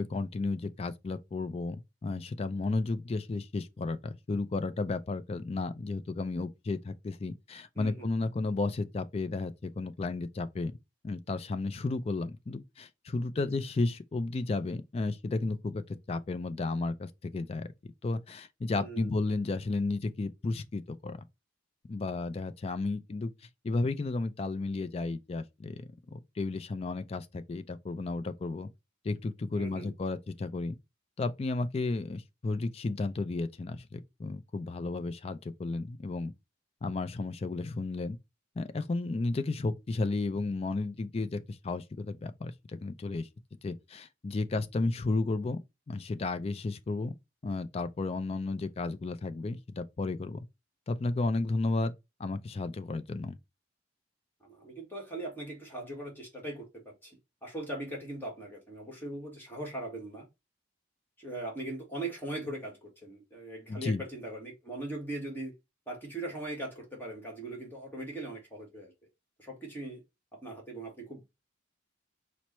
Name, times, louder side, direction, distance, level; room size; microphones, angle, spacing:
voice 1, 0.0-10.7 11.0-21.2 21.9-23.3 23.6-28.7 29.0-30.8 31.2-36.3 36.8-38.2 38.6-43.3 43.6-45.6 45.9-47.1 47.4-50.4 50.9-51.9 52.2-53.4 63.7-64.0, left 3 dB, 30° left, 0.3 m, -33 dB
voice 2, 7.7-8.1 13.3-13.5 18.7-19.1 29.5-29.9 54.4-60.3 61.2-65.5 65.9-68.9 69.4-70.0 70.3-71.2, right 1 dB, 10° left, 1.3 m, -40 dB
4.5 x 2.0 x 4.2 m
head